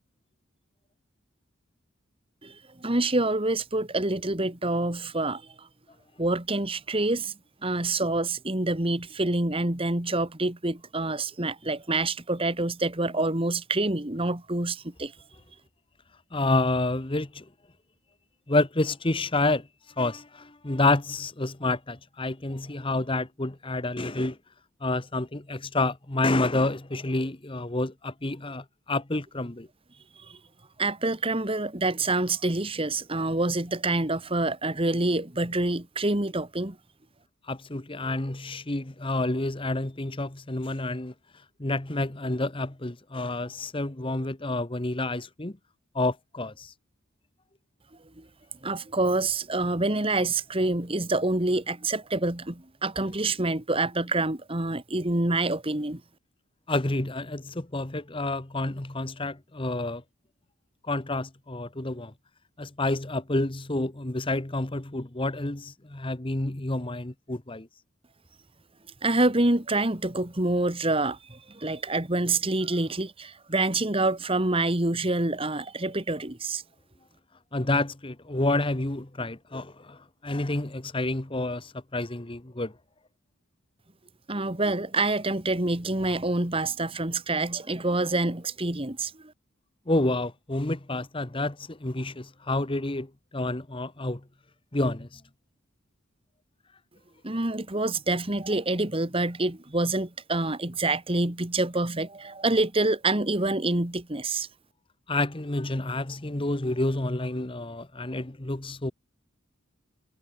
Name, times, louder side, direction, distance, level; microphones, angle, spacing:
voice 1, 2.4-5.7 6.2-7.3 7.6-15.1 30.3-30.4 30.8-36.8 48.2-48.3 48.6-56.0 69.0-76.6 84.3-89.2 97.2-104.5, right 2 dB, 25° right, 2.0 m, -27 dB
voice 2, 16.3-17.4 18.5-19.7 20.0-24.4 24.8-29.7 37.5-41.1 41.6-45.5 45.9-46.7 56.7-60.0 60.9-62.1 62.6-67.7 77.5-82.7 89.9-94.2 94.7-95.2 105.1-108.9, left 2 dB, 25° left, 1.2 m, -29 dB
head